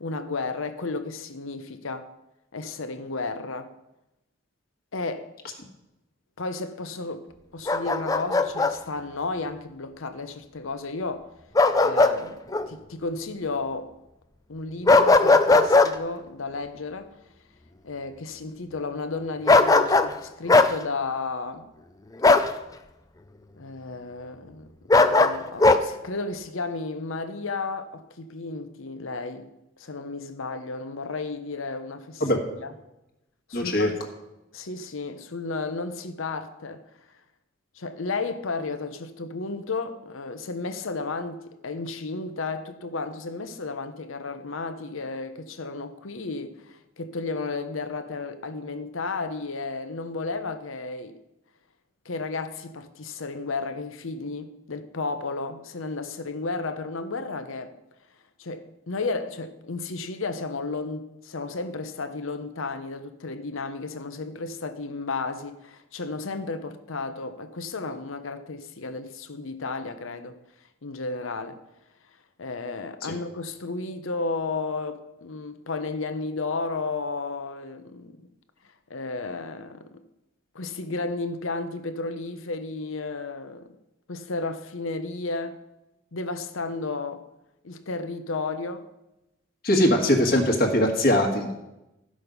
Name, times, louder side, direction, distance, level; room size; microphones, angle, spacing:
voice 1, 0.0-2.1 2.5-3.7 4.9-5.3 6.4-11.3 11.8-13.9 14.5-17.2 17.8-21.7 23.6-29.5 29.8-32.2 32.6-32.7 33.5-34.0 34.5-36.8 37.8-51.2 52.0-57.7 58.4-70.4 70.8-71.6 72.4-78.3 78.9-80.0 80.5-83.8 84.1-85.6 86.1-87.3 87.6-88.9, left 3 dB, 75° left, 0.9 m, -33 dB
Bark, 7.7-8.7 11.6-12.2 12.5-12.7 14.9-15.9 19.5-20.1 20.5-20.7 22.2-22.5 24.9-25.8, left 3 dB, 15° left, 0.4 m, -18 dB
voice 2, 33.5-33.9 89.6-91.6, left 1 dB, 45° left, 1.7 m, -21 dB
13.5 x 6.4 x 5.3 m
head